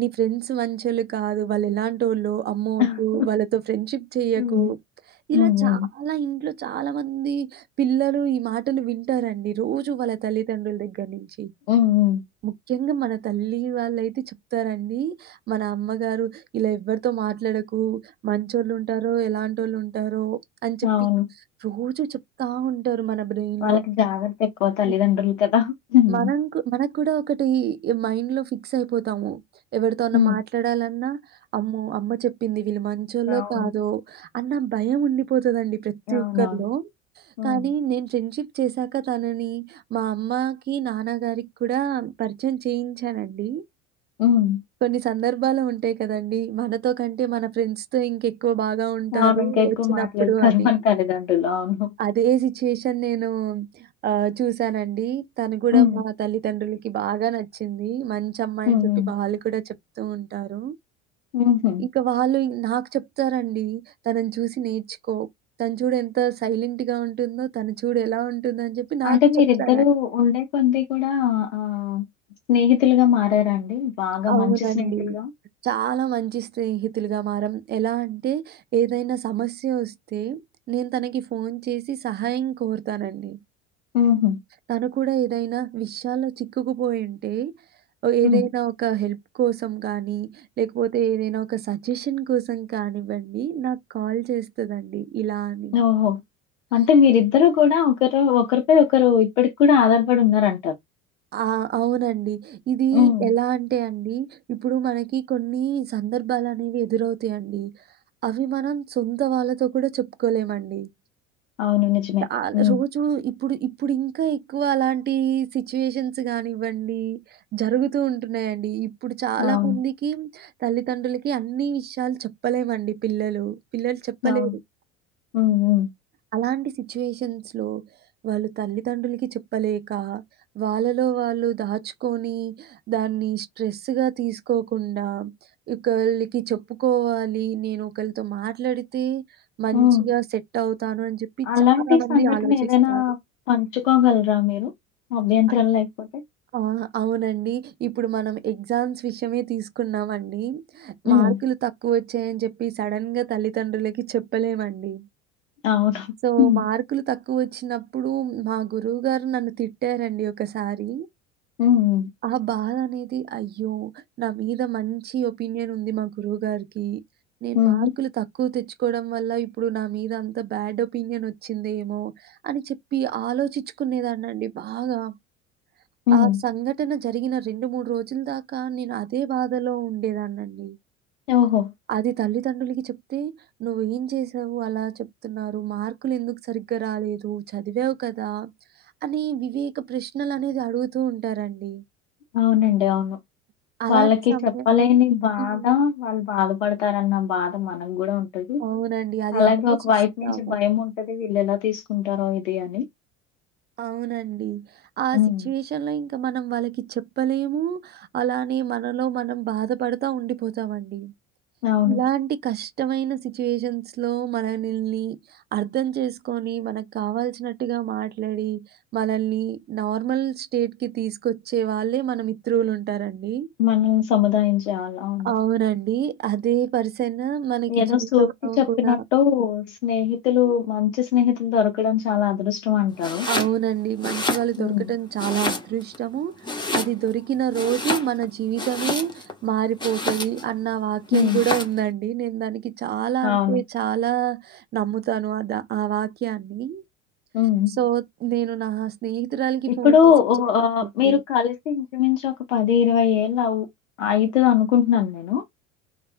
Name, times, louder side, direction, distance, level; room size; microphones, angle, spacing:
voice 1, 0.0-4.8 5.3-11.5 12.4-21.1 21.6-23.8 24.8-24.9 26.1-29.4 29.7-31.2 31.5-36.9 37.4-43.6 44.8-50.7 52.0-58.8 59.1-60.8 61.8-65.3 65.6-69.2 69.6-69.8 74.3-75.2 75.6-83.4 84.7-87.5 88.0-95.8 101.3-107.8 108.2-110.9 112.3-117.2 117.5-124.5 126.3-127.9 128.2-130.2 130.6-135.4 135.7-139.2 139.6-141.5 141.9-142.5 142.9-143.0 146.5-155.1 156.2-161.1 162.2-163.9 164.2-167.0 167.4-175.2 176.1-180.8 181.9-183.3 183.6-188.5 189.0-191.8 193.8-194.9 195.4-195.7 198.6-199.8 200.2-200.6 203.8-204.7 205.0-205.2 205.4-211.1 211.9-223.5 225.2-229.0 233.3-236.5 236.7-246.9 247.7-250.1 250.8-251.2, right 11 dB, 25° right, 0.5 m, -26 dB
voice 2, 4.4-4.7 5.3-5.9 11.7-12.2 20.8-21.2 23.6-26.3 30.1-30.4 33.3-33.7 36.1-36.6 37.4-37.7 44.2-44.6 49.1-51.9 55.7-56.0 58.7-59.1 61.3-61.8 69.0-72.0 72.5-75.3 83.9-84.4 88.2-88.5 95.7-96.2 96.7-100.8 102.9-103.3 111.6-112.3 112.5-112.8 119.4-119.8 124.2-124.5 125.3-125.9 139.7-140.0 141.5-143.2 143.5-144.7 145.1-146.1 151.0-151.4 155.6-156.1 156.4-156.6 161.6-162.1 167.5-167.9 176.1-176.4 181.3-181.7 192.3-193.2 193.9-198.6 199.3-202.9 205.1-205.5 211.6-212.0 223.6-225.3 227.7-228.3 228.6-233.3 234.6-234.9 241.1-241.4 243.2-243.6 247.3-247.8 249.7-253.7 254.0-255.4, left 9 dB, 75° left, 0.7 m, -20 dB
Domestic sounds home sounds, 233.0-233.6 233.9-234.8 235.2-236.0 236.4-237.2 237.5-239.3 239.8-240.5 241.1-241.8, left 2 dB, 10° left, 0.9 m, -28 dB
3.3 x 2.3 x 2.5 m
hypercardioid pair, 70°, 37 cm